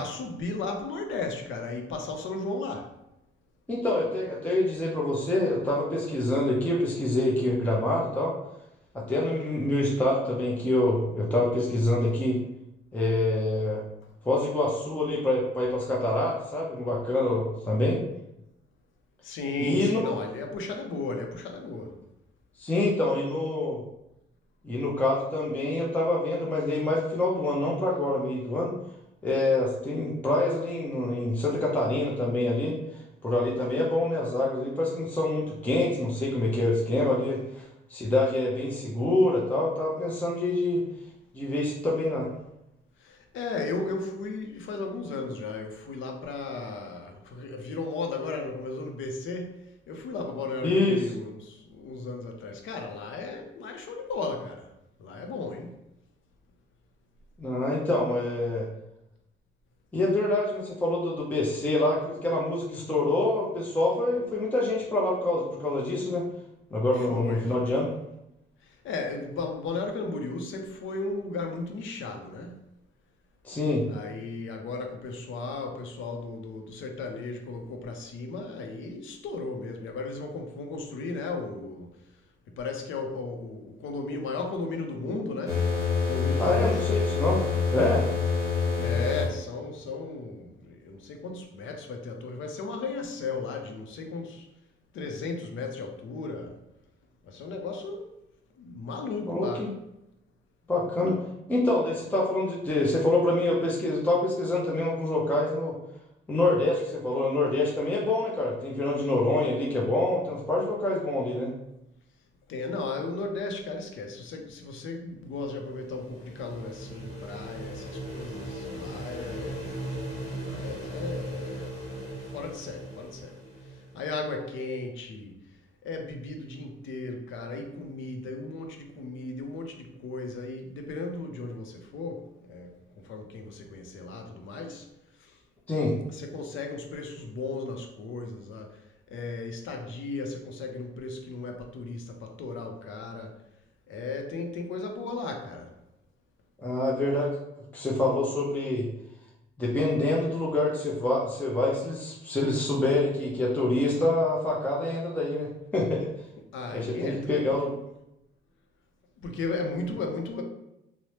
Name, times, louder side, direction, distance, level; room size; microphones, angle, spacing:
voice 1, 0.0-2.9 19.2-22.0 43.0-49.6 49.9-54.7 55.0-55.8 67.1-67.7 68.6-72.6 73.9-81.9 82.5-85.7 86.1-86.8 88.7-94.5 94.9-96.6 97.2-98.2 98.6-99.7 112.5-119.8 120.3-123.4 123.6-125.4 125.8-134.9 135.2-135.4 136.1-143.3 143.9-145.7 156.5-157.6 159.2-160.4, left 3 dB, 75° left, 0.5 m, -35 dB
voice 2, 3.7-8.3 8.9-12.4 12.9-13.8 14.2-18.0 19.6-20.1 22.6-23.8 24.6-28.7 29.2-40.8 41.3-42.3 50.6-51.0 57.4-58.7 59.9-66.3 66.7-67.9 73.4-73.8 86.4-87.4 87.7-88.1 99.3-99.7 100.7-101.2 101.5-105.8 106.3-111.5 135.7-135.9 146.6-147.3 147.7-148.9 149.6-156.1 156.7-157.8, left 2 dB, 10° left, 0.4 m, -26 dB
sound 1, 85.5-89.3, left 5 dB, 15° right, 0.9 m, -26 dB
sound 2, 115.4-124.2, right 1 dB, 35° left, 1.2 m, -38 dB
3.0 x 2.0 x 2.8 m
cardioid pair, 135°, 20 cm